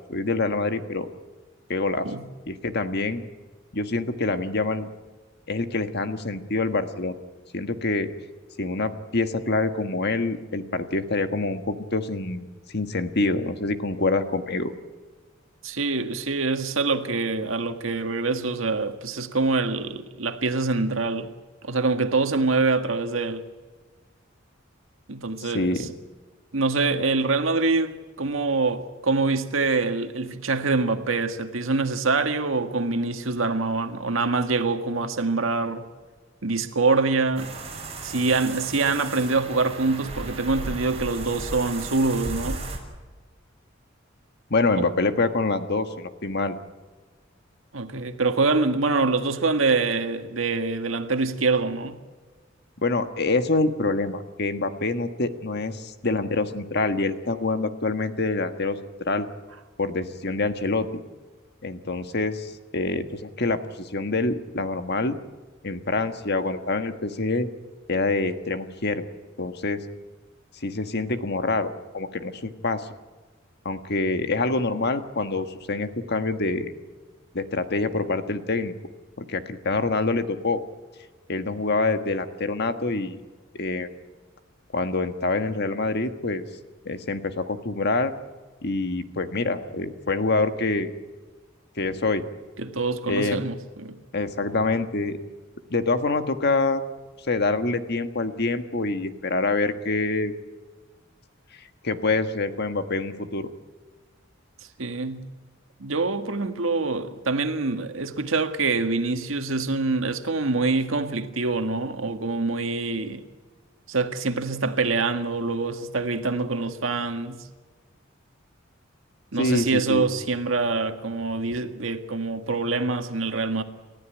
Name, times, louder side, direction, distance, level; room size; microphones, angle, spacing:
voice 1, 0.1-1.1 1.7-2.1 2.5-3.2 3.7-4.9 5.5-7.1 7.5-8.1 8.6-12.5 12.7-14.7 25.4-25.9 44.5-46.5 52.8-59.3 59.8-61.0 61.6-65.2 65.6-67.5 67.9-69.0 69.4-69.8 70.6-71.7 71.9-72.9 73.6-76.7 77.3-78.7 79.2-80.6 81.3-83.2 83.6-83.9 84.7-86.4 86.8-88.1 88.6-90.9 91.8-92.2 93.1-93.4 94.1-95.2 95.7-96.8 97.3-100.3 101.8-103.5 119.4-120.1, left 3 dB, 55° left, 1.5 m, -26 dB
voice 2, 15.6-21.3 21.6-23.4 25.1-25.9 26.5-35.8 36.4-37.5 38.0-42.6 44.8-44.9 47.7-52.0 92.6-94.0 104.8-105.2 105.8-113.2 113.9-117.4 119.3-123.6, right 3 dB, 85° right, 1.7 m, -25 dB
sound 1, 37.4-42.8, right 2 dB, 30° right, 5.7 m, -35 dB
29.5 x 14.0 x 9.1 m
head